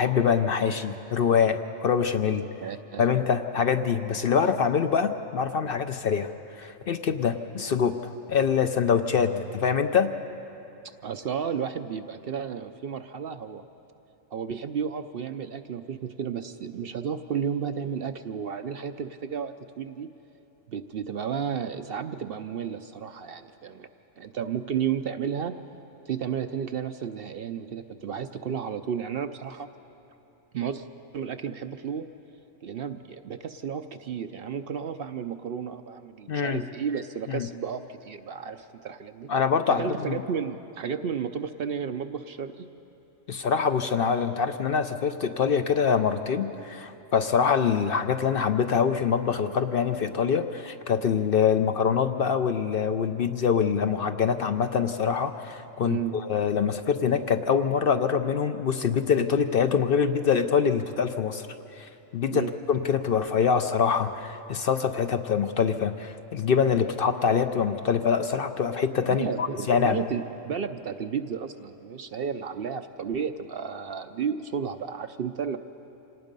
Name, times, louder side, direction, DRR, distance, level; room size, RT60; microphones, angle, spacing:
voice 1, 0.0-2.4 3.0-6.3 6.6-7.9 8.3-10.1 36.3-36.6 37.3-37.5 39.3-40.2 43.3-61.5 61.8-70.0, left 6 dB, 55° left, 8 dB, 0.7 m, -24 dB
voice 2, 2.6-3.2 11.0-13.7 14.3-20.1 20.7-23.9 24.2-25.5 26.1-29.7 30.5-30.9 31.1-32.0 32.6-39.3 39.7-42.7 55.8-56.1 62.3-62.5 69.1-75.6, right 7 dB, 60° right, 9 dB, 0.7 m, -32 dB
26.5 x 18.5 x 5.3 m, 2.9 s
omnidirectional pair, 1.3 m